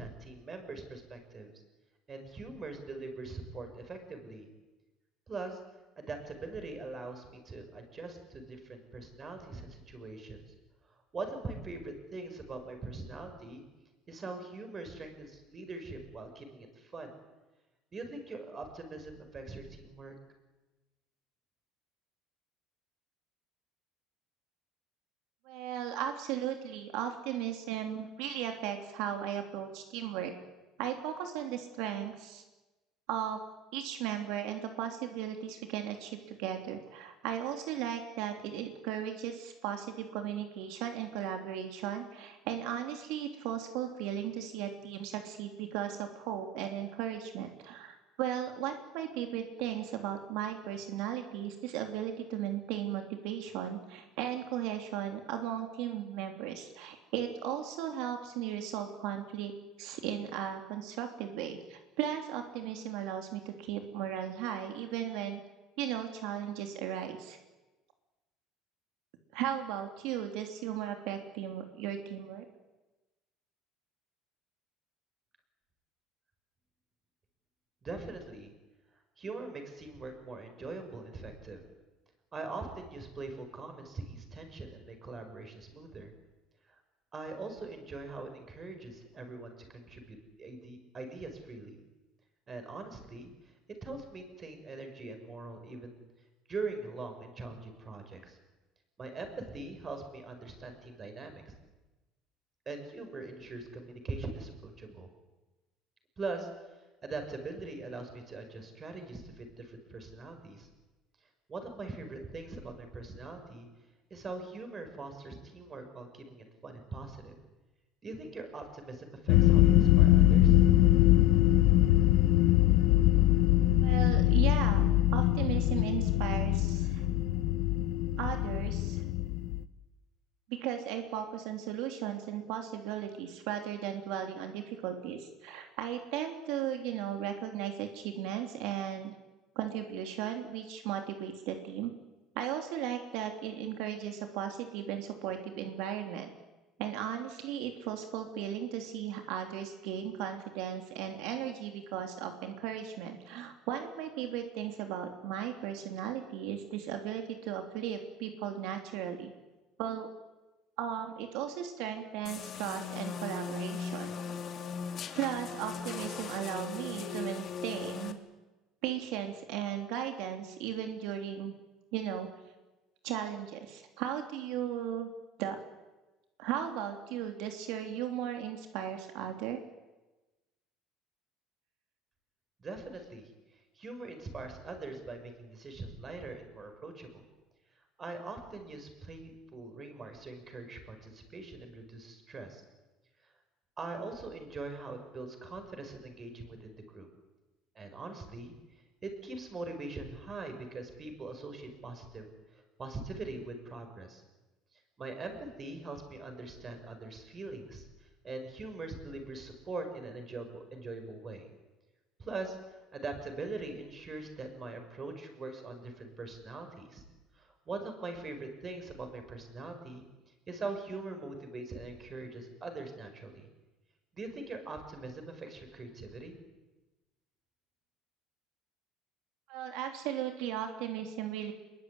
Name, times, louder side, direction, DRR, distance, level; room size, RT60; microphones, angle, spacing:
voice 1, 0.0-1.5 2.1-4.5 5.3-5.6 6.0-10.4 10.8-13.6 14.1-17.1 17.9-20.1 77.8-78.5 79.2-81.6 82.3-86.1 86.7-86.8 87.1-91.8 92.5-93.5 93.8-96.0 96.5-98.4 99.0-101.5 102.7-105.1 106.2-110.7 111.5-113.7 114.1-117.4 118.0-120.6 182.6-187.3 188.0-192.6 193.2-193.3 193.8-197.1 197.7-198.5 199.0-204.2 205.0-211.5 212.2-217.0 217.3-220.0 220.5-223.5 224.1-226.4, right 3 dB, 25° right, 6 dB, 5.7 m, -42 dB
voice 2, 25.5-30.3 30.8-32.4 33.1-33.4 33.7-59.5 59.8-65.4 65.8-67.4 69.3-72.4 123.8-127.0 128.2-129.1 130.5-139.1 139.5-141.9 142.3-146.3 146.8-159.3 159.8-160.1 160.8-164.1 165.1-168.2 168.8-171.5 171.9-172.3 173.0-175.1 175.4-175.6 176.4-179.6 229.5-231.5, right 10 dB, 75° right, 5 dB, 3.1 m, -36 dB
sound 1, 119.3-129.6, left 14 dB, 65° left, 1.1 m, -23 dB
sound 2, 162.3-168.1, left 6 dB, 40° left, 2.4 m, -39 dB
27.0 x 22.0 x 9.7 m, 1.1 s
cardioid pair, 155°, 0 cm